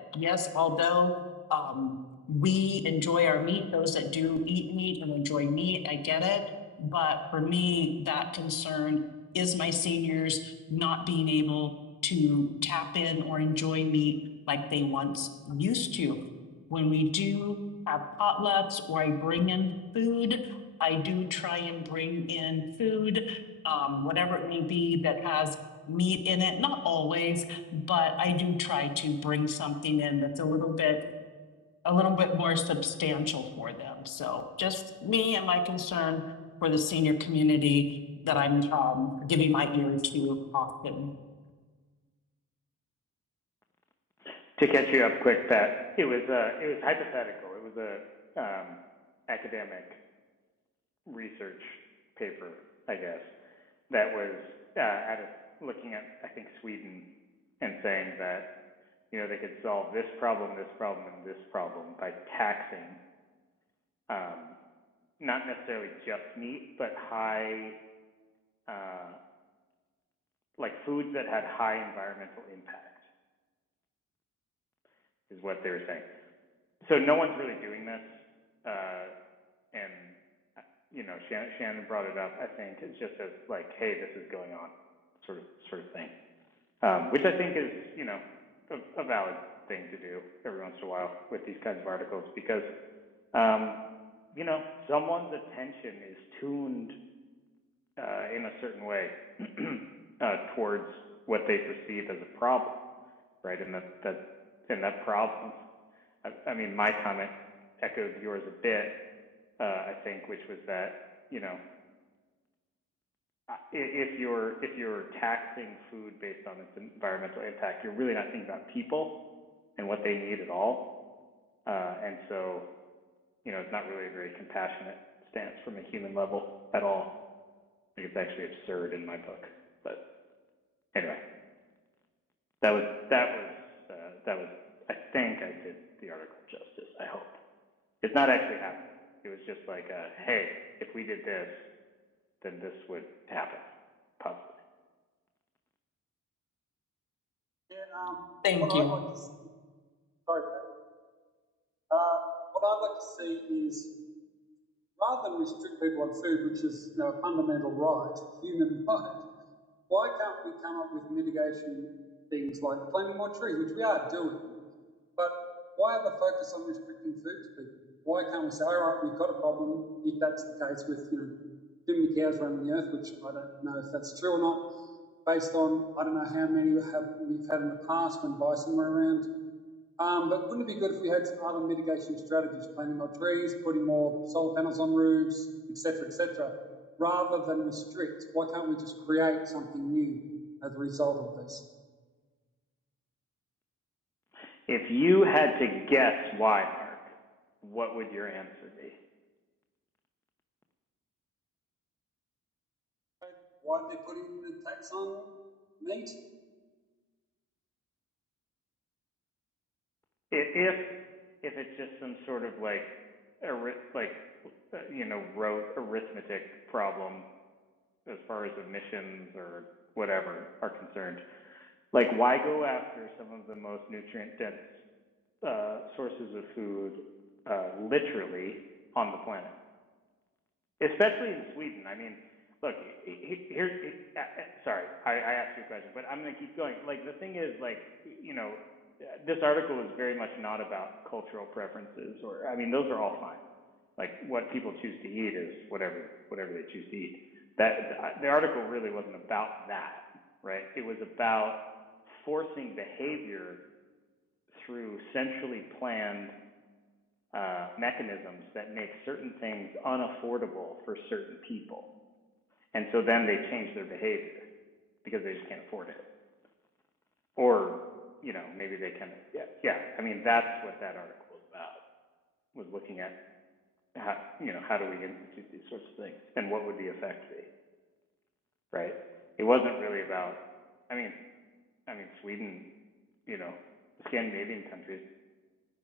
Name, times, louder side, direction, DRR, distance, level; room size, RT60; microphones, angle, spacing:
voice 1, 0.1-1.1 1.5-2.0 2.3-6.4 6.8-9.0 9.3-11.7 12.0-14.1 14.5-16.2 16.7-17.6 17.9-25.5 25.9-31.0 31.8-36.2 36.6-38.0 38.2-41.1 148.4-149.0, left 6 dB, 75° left, 9 dB, 0.9 m, -28 dB
voice 2, 44.2-45.7 46.0-48.0 48.4-48.7 49.3-49.8 51.1-51.8 52.2-52.6 52.9-53.3 53.9-54.5 54.8-55.3 55.6-57.0 57.6-58.4 59.1-63.0 64.1-64.5 65.2-67.7 68.7-69.2 70.6-72.8 75.3-76.0 76.8-78.0 78.6-79.1 79.7-80.1 80.9-84.7 85.3-86.1 86.8-88.2 88.7-89.4 89.7-92.6 93.3-93.8 94.4-96.9 98.0-99.1 99.4-99.8 100.2-101.0 101.3-102.6 103.4-104.2 104.7-105.5 106.2-107.3 107.8-108.9 109.6-110.9 111.3-111.6 113.5-119.1 119.8-120.8 121.7-122.6 123.5-124.9 125.3-126.5 126.7-127.1 128.0-129.5 129.8-130.0 130.9-131.2 132.6-132.8 133.1-133.5 133.9-134.5 134.9-135.7 136.0-137.3 138.0-138.7 139.2-140.5 140.9-141.6 142.4-143.5 144.2-144.3 194.3-197.1 197.6-199.0 210.3-210.9 211.4-212.8 213.4-214.1 214.7-216.4 216.7-217.2 218.1-219.6 220.0-224.6 225.4-226.9 227.5-228.6 228.9-229.5 230.8-232.1 232.6-237.8 238.1-238.6 239.0-243.4 244.0-247.1 247.6-250.0 250.4-251.5 252.1-253.6 254.5-256.3 257.3-261.8 262.7-264.5 265.0-266.0 267.4-267.7 268.2-271.7 272.6-273.1 273.9-275.1 275.5-277.4 278.7-278.9 279.4-280.3 280.9-281.1 281.9-282.6 283.3-283.6 284.0-285.0, left 1 dB, 10° left, 4 dB, 0.7 m, -33 dB
voice 3, 147.7-148.2 148.7-149.0 150.3-150.6 151.9-152.2 152.6-153.8 155.0-158.1 158.4-159.1 159.9-161.9 162.3-164.3 165.2-165.3 165.8-166.7 167.0-167.7 168.1-170.3 170.6-171.3 171.9-174.6 175.3-179.2 180.0-185.5 185.7-185.9 186.2-186.5 187.0-188.1 188.3-190.2 190.6-191.6 203.2-203.3 203.6-205.3 205.8-206.1, right 1 dB, 10° right, 4 dB, 1.6 m, -31 dB
13.0 x 9.7 x 5.0 m, 1.4 s
cardioid pair, 65°, 32 cm